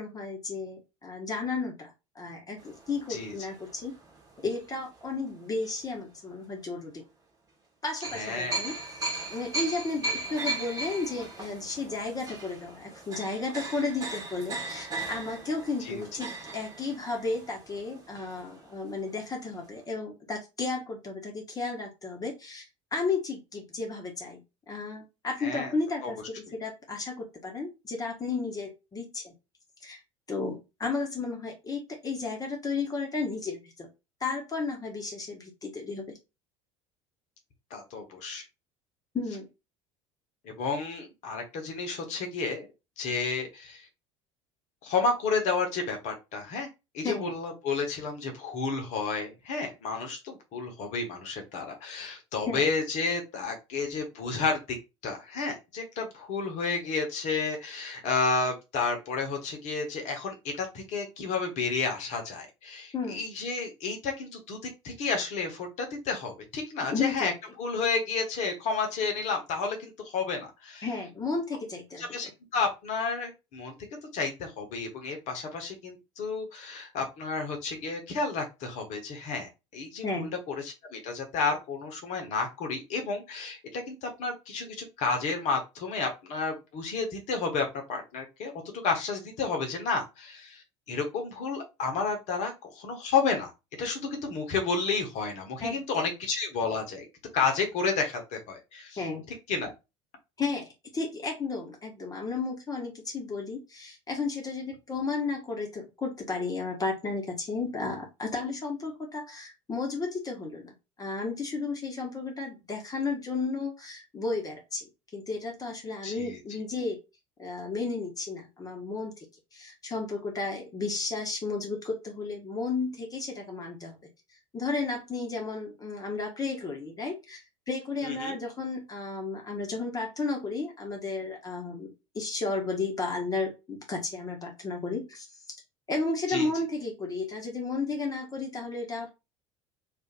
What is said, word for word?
হয় যে আ জানানোটা আ এক কি জি, করছি জি। না করছি এটা অনেক বেশি আমার কাছে মনে হয় জরুরি। পাশাপাশি হ্যাঁ, দেখেন এ এই যে আপনি একটু আগে বললেন যে আ সেই জায়গাটা করে দেওয়া। এখন জায়গাটা করে দিতে হলে আমাকেও জি, কিন্তু জি। ঠিক একইভাবে তাকে আ আ মানে দেখাতে হবে এবং তাকে কেয়ার করতে হবে, তাকে খেয়াল রাখতে হবে। আমি ঠিক কি যেভাবে চাই। আ আপনি হ্যাঁ, তখনই তা তার তো কাছ থেকে অবশ্যই। সেটা আশা করতে পারেন যেটা আপনি নিজে দিচ্ছেন। তো আমার কাছে মনে হয় এইটা এই জায়গাটা তৈরি করাটা নিজের ভেতর। তারপর না হয় বিশ্বাসের ভিত্তি তৈরি হবে। তা তো অবশ্যই। হুম, এবং আরেকটা জিনিস হচ্ছে গিয়ে যে ক্ষমা করে দেওয়ার যে ব্যাপারটা, হ্যাঁ? এই যে হ্যাঁ, বললাম বলেছিলাম যে ভুল হয়, হ্যাঁ? মানুষ তো ভুল হবেই মানুষের দ্বারা। তবে হ্যাঁ, যে তাকে যে বোঝার দিকটা, হ্যাঁ? যে একটা ভুল হয়ে গিয়েছে, আ তারপরে হচ্ছে গিয়ে যে এখন এটা থেকে কিভাবে বেরিয়ে আসা যায়? হুম, এই যে এইটা কিন্তু দুদিক থেকেই আসলে এফোর্ট টা দিতে হবে। ঠিক না? যে হ্যাঁ, একটা ডেফিনিটলি। ভুল হয়ে গিয়েছে, ক্ষমা চেয়ে নিলাম, তাহলে কিন্তু হবে না। হ্যাঁ, মন থেকে চাইতে হবে। পাশাপাশি কিন্তু আপনার মন থেকে তো চাইতে হবেই এবং এর পাশাপাশি কিন্তু আপনার হচ্ছে গিয়ে খেয়াল রাখতে হবে যে হ্যাঁ, এই যে হ্যাঁ, ভুলটা করেছিলাম এটা যাতে আর কোনো সময় না করি এবং এটা কিন্তু আপনার কিছু, কিছু কাজের মাধ্যমে আপনার বুঝিয়ে দিতে হবে আপনার পার্টনারকে। অতটুকু আশ্বাস দিতে হবে যে না, এরকম ভুল আমার আর দ্বারা কখনো হবে না। এটা শুধু কিন্তু মুখে বললেই হয় না। মুখে কিন্তু একদম। অনেক কিছুই বলা যায়। কিন্তু কাজে করে দেখাতে হয়। হ্যাঁ। ঠিক কি না? হ্যাঁ, ঠিক একদম, একদম। আমরা মুখে অনেক কিছুই বলি। এখন সেটা যদি প্রমাণ না করে তো করতে পারি আমার পার্টনারের কাছে বা আ তাহলে সম্পর্কটা মজবুতই তো হলো না। আ আমি তো শুধু সেই সম্পর্কটা দেখানোর জন্য বয়ে বেড়াচ্ছি। কিন্তু এটা তো আসলে আমি জি, জি। নিজে আ মেনে নিচ্ছি না আমার মন থেকে। সম্পর্কটায় বিশ্বাস মজবুত করতে হলে মন থেকেই সেটাকে মানতে হবে। ধরেন আপনি যেমন উম আমরা প্রে করি, রাইট? প্রে করি হু, আমরা হু। যখন আম আমরা যখন প্রার্থনা করি আমাদের আম ঈশ্বর বলি বা আল্লাহর কাছে আমরা প্রার্থনা করি এবং সেটা জি, মন জি। থেকেই করি। এটা যদি মন থেকে না করি তাহলে এটা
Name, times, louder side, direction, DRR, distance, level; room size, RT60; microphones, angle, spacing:
voice 1, 0.0-4.0 4.4-7.0 7.8-8.7 9.3-22.6 22.9-24.4 24.7-26.2 26.5-29.3 29.8-30.0 30.3-33.9 34.2-36.0 39.1-39.5 47.0-47.3 52.5-52.7 62.9-63.2 66.9-67.3 70.8-72.3 80.0-80.3 95.6-95.8 99.0-99.2 100.4-114.9 115.1-117.0 117.4-119.3 119.5-124.0 124.5-135.3 135.9-139.1, left 3 dB, 25° left, 1 dB, 1.0 m, -33 dB
sound 1, 2.6-5.1 5.6-5.8 8.0-18.8 19.0-19.1 19.4-19.6, right 2 dB, 20° right, 1.2 m, -37 dB
voice 2, 8.1-8.6 15.9-16.0 25.4-25.7 26.0-26.1 37.7-38.4 40.4-42.7 43.0-43.9 44.8-46.7 46.9-54.8 55.0-67.3 67.6-70.8 72.0-73.7 74.1-88.5 88.8-93.5 93.8-97.1 97.3-99.0 99.5-99.7 116.0-116.4 128.0-128.4 136.3-136.5, left 4 dB, 45° left, 3 dB, 1.0 m, -31 dB
2.5 x 2.4 x 3.8 m, 0.26 s
figure-of-eight pair, 65°, 16 cm